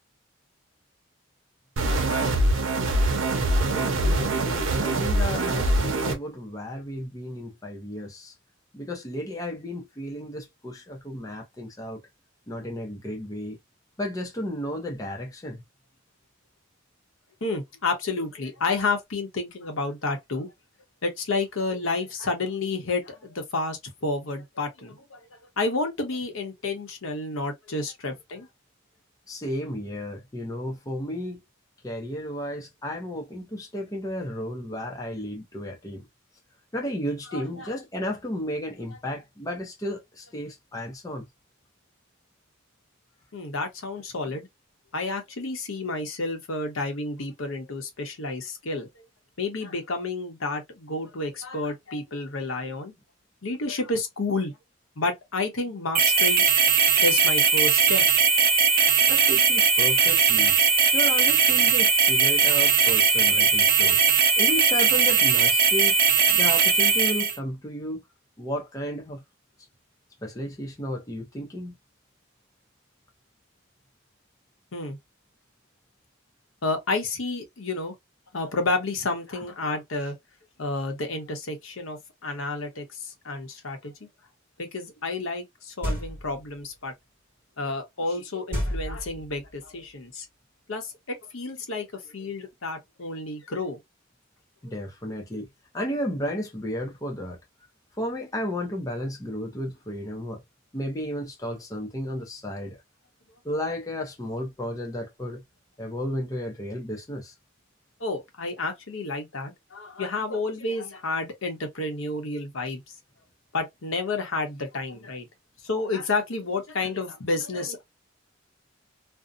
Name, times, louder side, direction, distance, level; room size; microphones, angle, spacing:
sound 1, 1.8-6.1, right 1 dB, 75° right, 0.8 m, -24 dB
voice 1, 1.9-2.4 17.4-20.5 21.0-25.2 25.6-28.5 37.3-37.7 43.3-44.5 44.9-48.9 49.4-52.9 53.4-54.6 55.0-56.5 57.0-58.0 74.7-75.0 76.6-77.9 78.3-80.2 80.6-84.1 84.6-86.9 87.6-90.3 90.7-93.8 108.0-112.8 113.5-115.3 115.6-117.8, left 3 dB, 75° left, 0.9 m, -30 dB
voice 2, 3.5-8.3 8.7-12.0 12.5-13.6 14.0-15.6 29.3-31.4 31.8-36.0 36.7-41.2 59.1-60.6 60.9-64.0 64.4-65.9 66.3-68.0 68.4-69.2 70.2-71.7 94.6-95.5 95.7-97.4 98.0-100.4 100.7-102.8 103.4-105.4 105.8-107.3, equal, 15° left, 0.6 m, -33 dB
sound 2, 55.9-67.4, right 6 dB, 45° right, 0.7 m, -19 dB
sound 3, 85.8-86.5 88.5-89.5, equal, 10° right, 1.3 m, -31 dB
2.7 x 2.1 x 2.4 m
head